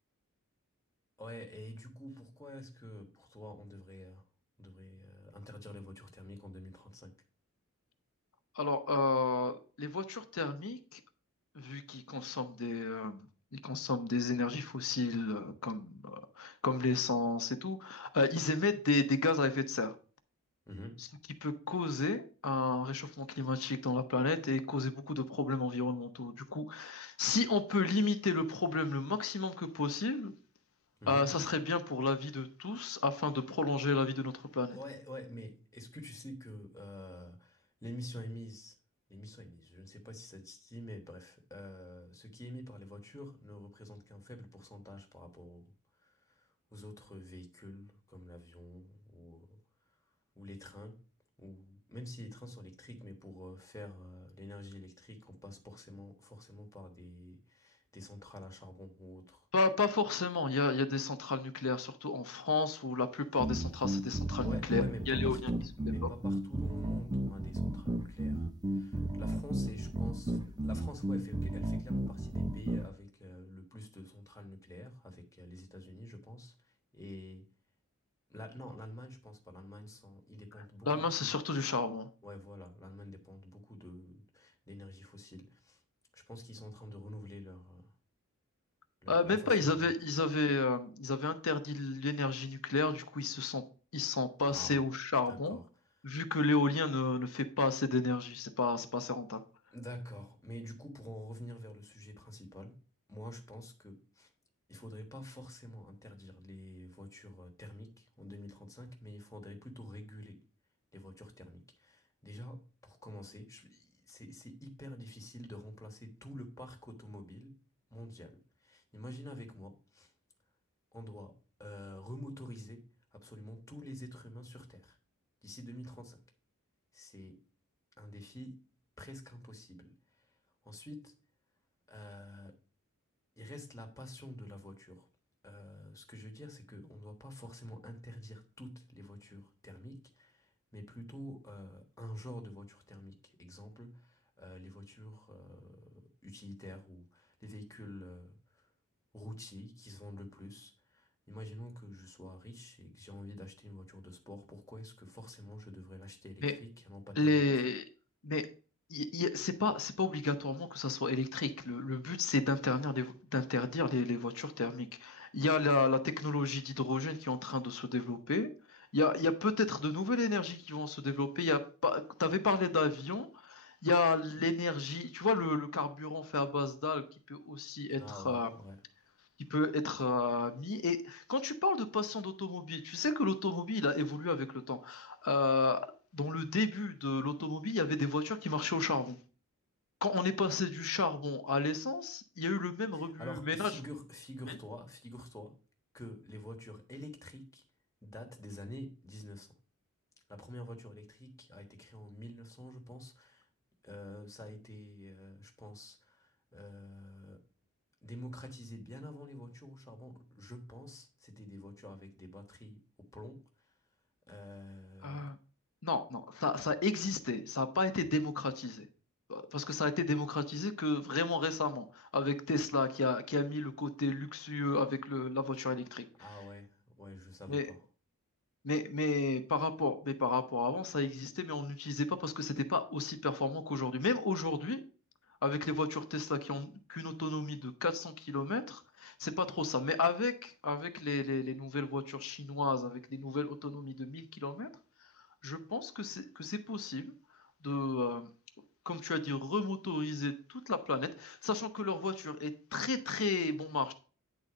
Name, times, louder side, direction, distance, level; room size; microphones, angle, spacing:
voice 1, 1.2-4.2 4.6-7.1 20.7-21.1 31.0-31.3 34.7-38.7 39.1-45.7 46.0-49.6 50.3-51.0 51.4-59.5 64.4-77.5 78.3-81.3 82.2-85.8 86.1-87.9 89.0-89.9 94.4-94.8 95.3-95.6 99.7-102.8 103.1-104.3 104.7-110.4 110.9-120.1 120.9-125.0 125.4-126.2 126.9-127.5 128.0-128.7 129.0-130.3 130.6-131.2 131.9-132.6 133.4-135.1 135.4-148.7 149.1-157.6 177.9-178.8 192.9-195.6 195.9-197.6 198.0-199.5 200.3-203.5 203.8-207.4 208.0-213.7 214.3-215.3 226.2-227.8, left 1 dB, 15° left, 1.3 m, -48 dB
voice 2, 8.6-11.0 11.5-13.3 13.6-19.9 21.4-30.3 31.1-34.8 59.5-65.5 80.9-82.1 89.1-93.6 93.9-95.6 96.0-99.4 156.4-156.5 157.2-157.8 158.2-158.5 158.9-178.5 179.5-185.8 186.1-189.2 190.0-193.7 215.0-215.4 215.8-218.9 219.3-226.0 227.5-227.7 228.6-234.8 235.4-244.7 245.4-247.1 247.6-248.3 248.9-253.9, left 3 dB, 70° left, 0.8 m, -32 dB
sound 1, 63.4-72.9, right 1 dB, 20° right, 0.5 m, -34 dB
9.6 x 4.0 x 4.9 m
head